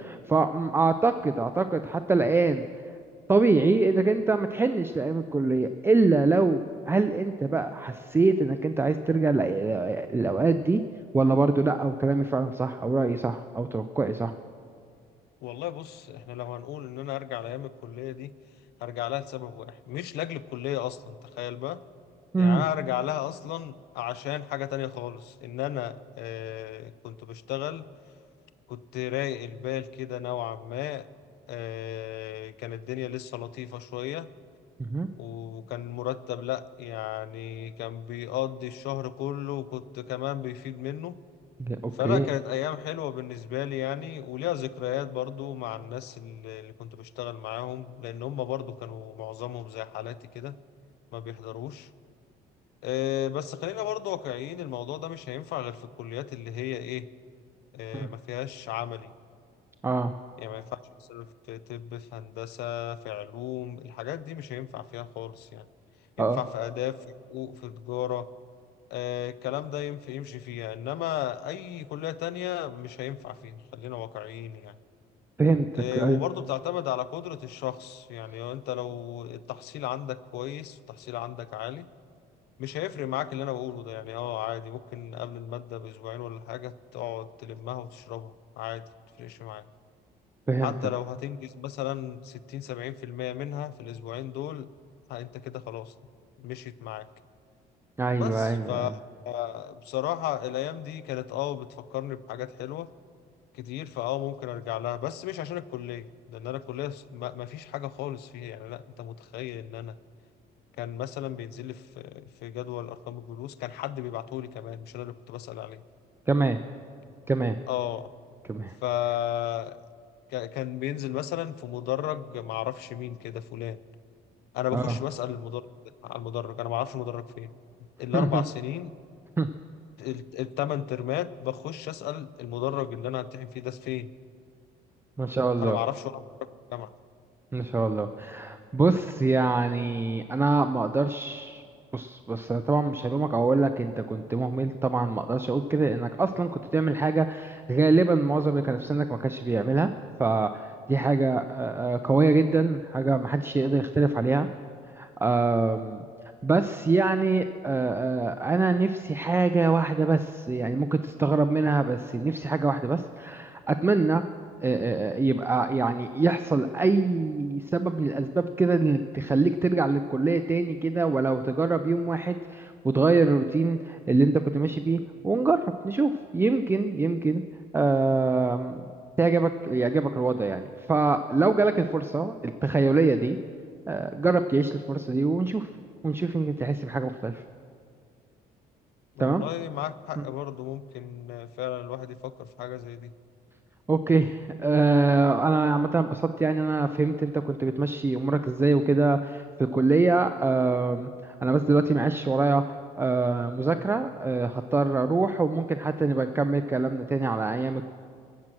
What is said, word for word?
فاعتقد اعتقد حتى الان طبيعي انك انت ما تحنش لايام الكليه، الا لو هل انت بقى حسيت انك انت عايز ترجع للاوقات دي ولا برضو لا، او كلامي فعلا صح او رايي صح او توقعي صح؟ والله بص، احنا لو هنقول ان انا ارجع لايام الكليه دي هرجع لها لسبب واحد، مش لاجل الكليه اصلا، تخيل بقى. يعني انا ارجع لها اصلا عشان حاجه تانية خالص، ان انا آه كنت بشتغل، كنت رايق البال كده نوعا ما، آه كانت الدنيا لسه لطيفه شويه، وكان مرتب لا يعني كان بيقضي الشهر كله، وكنت كمان بيفيد منه. فلا اوكي. كانت ايام حلوه بالنسبه لي يعني، وليها ذكريات برضو مع الناس اللي اللي كنت بشتغل معاهم، لان هم برضو كانوا معظمهم زي حالاتي كده ما بيحضروش. آه، بس خلينا برضو واقعيين، الموضوع ده مش هينفع غير في الكليات اللي هي ايه، آه، ما فيهاش عملي. اه يعني ما ينفعش مثلا في طب، في هندسة، في علوم، الحاجات دي مش هينفع فيها خالص يعني. ينفع اه في آداب، في حقوق، في تجارة، آه، الكلام ده ينفع يمشي فيها، انما اي كلية تانية مش هينفع فيها، خلينا واقعيين يعني. فهمتك. آه، ايوه. وبرضه بتعتمد على قدرة الشخص، يعني انت لو التحصيل عندك كويس والتحصيل عندك عالي مش هيفرق معاك اللي انا بقوله ده يعني. اه عادي، ممكن قبل المادة باسبوعين ولا حاجة تقعد تلمها وتشربها عادي، متفرقش معاك. حتى فهمتك. لو هتنجز مثلا ستين سبعين في المية منها في الاسبوعين دول، ها انت كده خلاص مشيت معاك. ايوه بس ف ايوه آه، بصراحة الأيام دي كانت اه بتفكرني بحاجات حلوة كتير، فاه ممكن أرجع لها، بس مش عشان الكلية، لأن أنا الكلية س- ما ما فيش حاجة خالص فيها يعني. لا أنت متخيل إن أنا كان مثلا بينزل لي في في جدول أرقام الجلوس، كان حد بيبعته لي كمان، مش أنا اللي كنت بسأل عليه. كمان كمان اه كمان. ف كا- كان بينزل مثلا في مدرج معرفش مين كده فلان، انا بخش اه بسأل المدرج ده على المدرج، انا معرفش المدرج فين. الاربع سنين، ال- التمن ترمات بخش اسأل المدرج اللي انا همتحن فيه ده فين، ما شاء انا الله. معرفش ولا مدرج في الجامعة. ما شاء الله. بص يعني انا ما اقدرش. بص بص انا طبعا مش هلومك او اقول لك انت كنت مهمل، طبعا ما اقدرش اقول كده لانك اصلا كنت بتعمل حاجه غالبا معظم اللي كان في سنك ما كانش بيعملها، فدي حاجه آه، آه، قويه جدا، حاجه ما حدش يقدر يختلف عليها. آم، بس يعني آه، آه، انا نفسي حاجه واحده بس، يعني ممكن تستغرب منها بس نفسي حاجه واحده بس. اتمنى آه، آه، آه، يبقى يعني يحصل اي سبب من الاسباب كده اللي تخليك ترجع للكليه تاني كده، ولو تجرب يوم واحد وتغير الروتين اللي انت كنت ماشي بيه، ونجرب نشوف يمكن يمكن آه تعجبك يعجبك الوضع يعني. فلو جالك الفرصه التخيليه دي، آه، جرب تعيش الفرصه دي ونشوف ونشوف يمكن تحس بحاجه مختلفه. تمام. والله معاك حق برضه، ممكن فعلا الواحد يفكر في حاجة زي دي. اوكي. آه انا عامه انبسطت، يعني انا فهمت انت كنت بتمشي امورك ازاي وكده في الكليه. آه انا بس دلوقتي معيش ورايا آه مذاكره، آه هضطر اروح، وممكن حتى نبقى نكمل كلامنا تاني على ايام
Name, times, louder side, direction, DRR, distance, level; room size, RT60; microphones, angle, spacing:
voice 1, 0.0-2.7 3.3-10.8 11.1-14.3 22.3-22.6 34.8-35.1 41.6-42.3 57.9-58.1 59.8-60.1 66.2-66.4 75.4-75.7 76.0-76.2 90.5-90.7 98.0-98.7 116.3-116.6 117.3-117.6 118.5-118.7 124.7-124.9 128.1-128.4 129.4-129.5 135.2-135.8 137.5-141.6 141.9-149.9 150.2-154.5 155.0-156.0 156.4-164.2 164.6-177.4 177.7-178.8 179.2-183.4 183.9-185.7 186.0-187.4 189.2-189.4 193.9-207.9, right 3 dB, 15° right, 9 dB, 0.4 m, -24 dB
voice 2, 15.4-18.3 18.8-21.8 22.4-27.8 28.7-31.1 31.5-34.3 35.2-41.2 41.9-50.6 51.1-51.9 52.8-57.1 57.7-59.1 60.4-60.7 61.1-65.6 66.2-67.0 67.3-68.3 68.9-74.7 75.7-81.9 82.6-88.8 89.2-89.6 90.6-94.7 95.1-95.9 96.4-97.1 98.1-98.9 99.3-102.9 103.5-109.9 110.8-115.8 117.7-118.1 118.8-119.8 120.3-123.8 124.5-125.6 126.0-127.5 128.0-129.0 130.0-134.1 135.6-136.2 136.7-136.9 189.2-193.1, left 12 dB, 75° left, 17 dB, 0.5 m, -34 dB
22.0 x 7.5 x 6.1 m, 2.2 s
cardioid pair, 110°, 17 cm